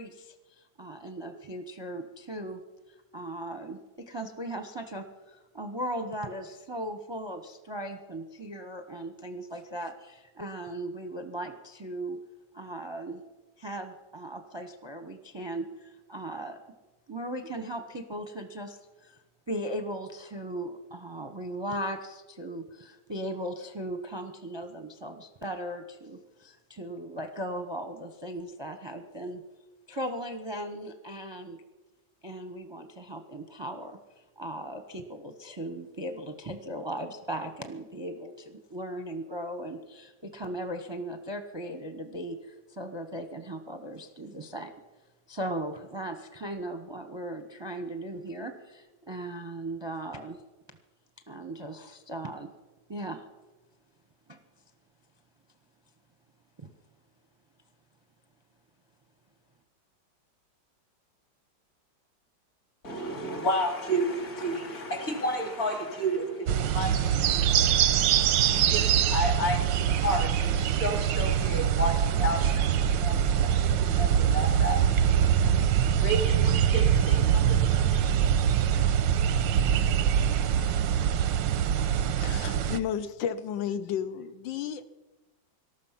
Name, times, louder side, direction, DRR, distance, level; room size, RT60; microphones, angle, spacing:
voice 1, 0.0-2.6 3.1-12.2 12.5-13.2 13.6-16.6 17.1-19.2 19.5-29.4 29.9-31.6 32.2-44.7 45.3-50.4 51.3-52.5 52.9-53.2 54.3-54.4 56.6-56.7, right 1 dB, 20° right, 7 dB, 0.7 m, -38 dB
voice 2, 62.8-79.3, equal, 50° left, 3 dB, 3.3 m, -32 dB
sound 1, 66.5-82.8, right 9 dB, 90° right, 1.4 m, -24 dB
voice 3, 81.9-84.8, left 9 dB, 90° left, 11 dB, 1.5 m, -33 dB
19.0 x 13.0 x 5.9 m, 1.1 s
omnidirectional pair, 2.0 m